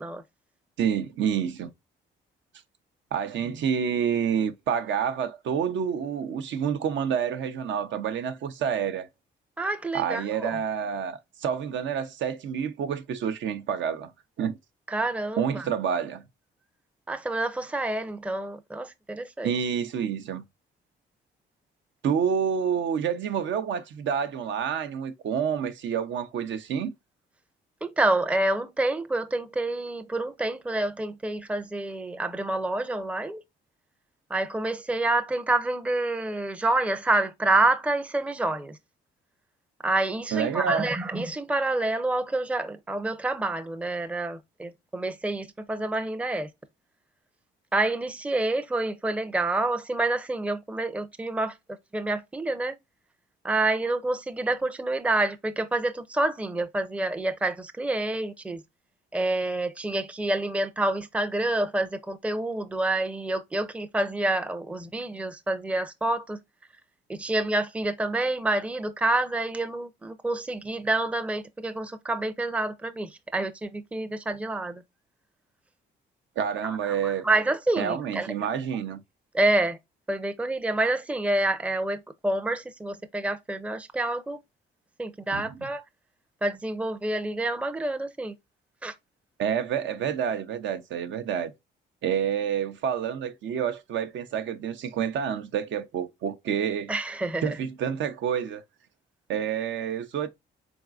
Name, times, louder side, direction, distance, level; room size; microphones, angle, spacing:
voice 1, 0.8-1.7 3.1-9.1 9.9-14.1 14.4-14.6 15.4-16.2 19.4-20.4 22.0-26.9 40.3-40.9 76.4-77.3 77.8-79.0 85.3-85.4 89.4-91.5 92.0-96.9 97.4-98.6 99.3-100.3, right 8 dB, 70° right, 0.6 m, -28 dB
voice 2, 9.6-10.5 14.9-15.7 17.1-19.5 27.8-33.4 34.3-38.8 39.8-46.5 47.7-51.6 51.9-52.7 53.4-58.6 59.1-66.4 67.1-74.8 76.6-78.3 79.3-79.8 80.1-84.4 85.0-85.8 86.4-88.3 88.8-88.9 96.9-97.6, right 2 dB, 5° right, 0.5 m, -28 dB
4.0 x 3.6 x 2.4 m
cardioid pair, 90°, 20 cm